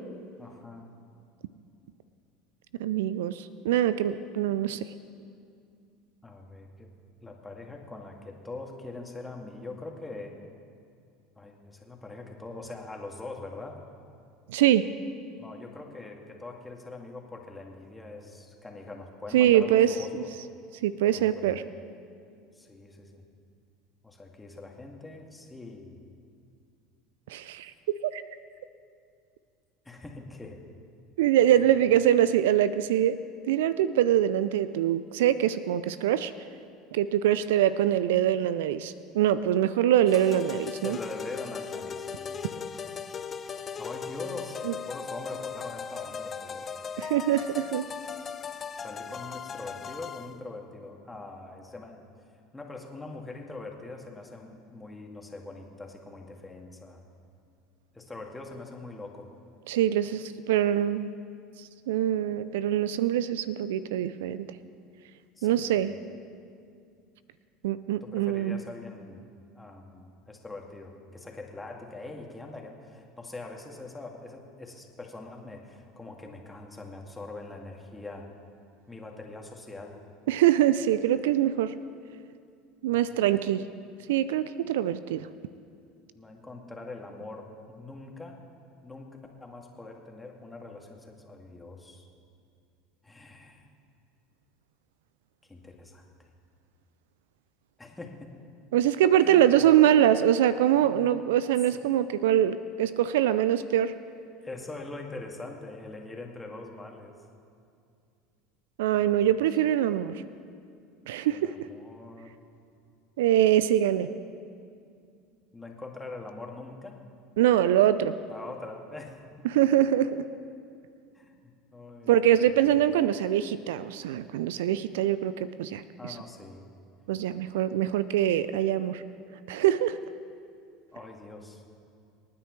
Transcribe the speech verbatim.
Ajá. Amigos. Nada, que no, no sé. A ver, que la pareja con la que todos quieren ser amigos. Yo creo que, ay, esa es la pareja que todos, o sea, a los dos, ¿verdad? Sí, No, yo creo que, que todos quieren ser amigos porque la envidia es canija, nos pueden sí, mandar de todo. pues, sí puede ser, pero Sí, sí, sí. O sea, aquí dice la gente, sí. Que, ya, ya le pica hacerlo así, a la que sigue. Tirarte un pedo delante de tu, sé que es como que es crush, que tu crush te vea con el dedo en la nariz. No, pues mejor lo del dedo en la nariz, ¿no? la del dedo en la nariz. Ay, Dios, puros hombres votaron esta banda, por Dios. Salir con un extrovertido o un introvertido. Ay, se me- una, persona, una mujer introvertida se me hace muy, no sé, bonita, así como indefensa. Extrovertido se me hace muy loco. Sí, los, es- pero, mm, pero los hombres es un poquito diferente. No Sí. sé. Mm, mm, ¿Tú preferirías a mm. alguien am, extrovertido? Que saque plática, hey, ¿qué onda? ¿Qué-?" No sé, a veces esa- esa- esas personas me, como que me cansan, me absorben la energía, mi batería social. Sí, creo que es mejor. Más tranqui. Sí, creo que introvertido. No encontrar el amor, nunca, nunca más poder tener una relación sexual. Ay, Dios, qué interesante. Pues es que aparte las dos son malas, o sea, ¿cómo no? O sea, no es como que cual escoge la menos peor. Eso es lo interesante, elegir entre dos males. Ay, no, yo prefiero el amor. El amor, Eh, sí, gané. no encontrar el amor nunca. No, lo otro. La otra. Ay, Porque estoy pensando en cuando sea viejita, o sea, cuando sea viejita yo creo que pues ya, ah, eso. no, sí. Pues ya, mejor, mejor que haya amor. Ay, Dios.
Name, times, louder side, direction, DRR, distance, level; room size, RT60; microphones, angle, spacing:
voice 1, 0.4-0.9 6.2-6.9 7.2-10.3 11.4-13.8 15.4-20.3 21.0-21.6 22.5-23.2 24.0-26.0 29.9-30.6 31.5-31.7 40.8-42.7 43.8-46.7 48.8-52.0 52.5-57.0 57.9-59.3 65.4-65.9 68.0-69.2 69.6-78.3 78.9-80.0 83.1-83.2 86.1-88.4 88.8-92.1 93.0-93.7 95.4-96.0 97.8-98.3 99.2-99.6 100.7-101.1 101.7-101.8 104.4-107.2 108.9-109.4 111.3-112.4 115.5-117.0 118.3-119.5 121.1-122.8 126.0-126.7 130.9-131.6, left 2 dB, 10° left, 1 dB, 2.1 m, -43 dB
voice 2, 2.8-4.8 14.5-15.0 19.3-20.2 20.8-21.6 27.3-28.2 31.2-33.2 33.5-36.3 36.9-41.0 44.7-44.8 47.0-47.9 59.7-61.1 61.9-64.5 65.4-65.9 67.6-68.6 80.3-81.7 82.8-83.7 84.1-85.3 98.7-103.9 108.8-110.2 111.1-111.6 113.2-114.1 117.4-118.1 119.4-120.2 122.1-125.8 127.1-129.0 129.5-130.0, right 11 dB, 75° right, 15 dB, 0.4 m, -24 dB
sound 1, 40.1-50.4, left 6 dB, 35° left, 0.5 m, -38 dB
28.0 x 9.6 x 3.2 m, 2.4 s
hypercardioid pair, 75°, 0 cm